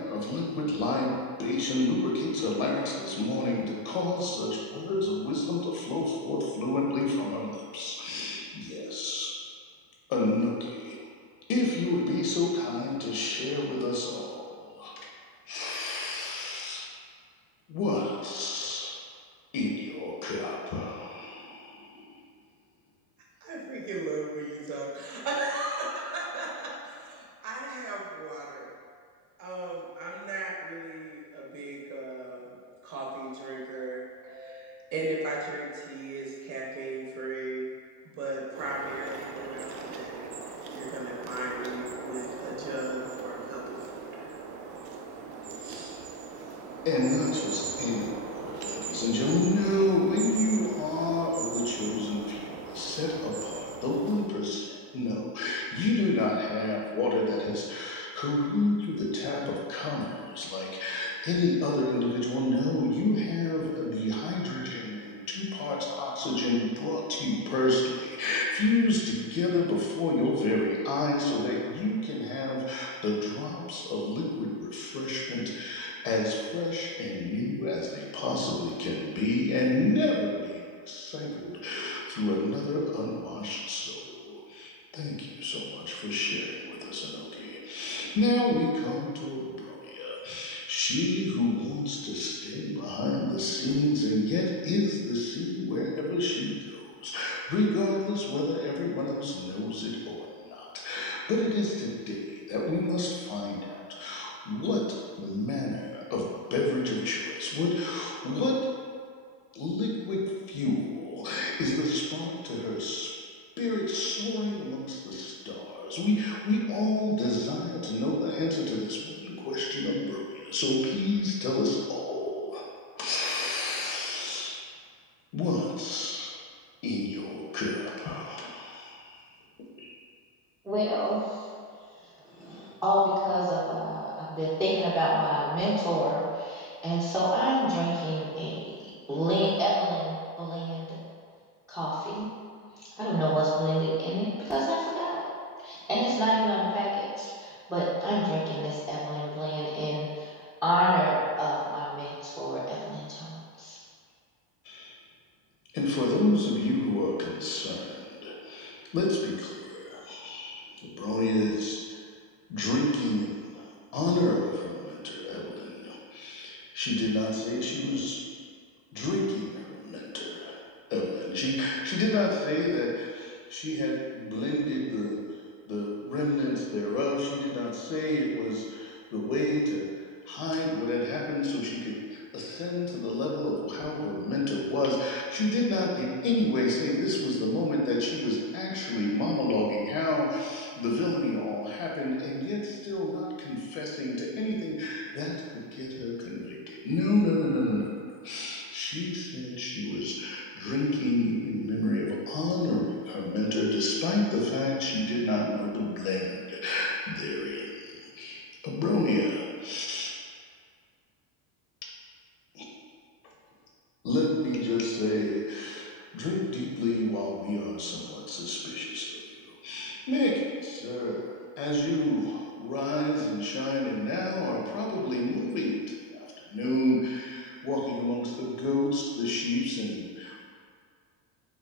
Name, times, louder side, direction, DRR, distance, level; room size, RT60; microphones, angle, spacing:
voice 1, 0.0-9.3 10.1-11.0 11.5-14.9 15.5-16.9 17.7-19.0 19.5-22.2 46.8-104.8 105.2-106.2 106.5-108.6 109.5-110.2 110.5-113.1 113.6-122.6 122.9-124.6 125.3-126.3 126.8-129.2 154.6-155.0 155.7-162.0 162.5-168.2 168.9-170.6 170.9-175.2 175.7-179.9 180.3-197.9 198.2-210.1 212.5-212.6 214.0-220.3 220.6-230.4, left 2 dB, 65° left, -1 dB, 1.0 m, -30 dB
voice 2, 23.4-28.7 29.4-32.6 32.8-37.7 38.0-40.4 40.7-44.3 45.6-45.9, right 2 dB, 40° right, -2 dB, 0.7 m, -36 dB
sound 1, 38.5-54.3, right 5 dB, 80° right, 0.6 m, -39 dB
voice 3, 130.6-131.4 132.3-141.0 141.7-142.3 143.0-145.3 145.6-153.8, equal, 5° right, -10 dB, 0.3 m, -28 dB
5.6 x 2.0 x 2.3 m, 2.1 s
supercardioid pair, 120°, 49 cm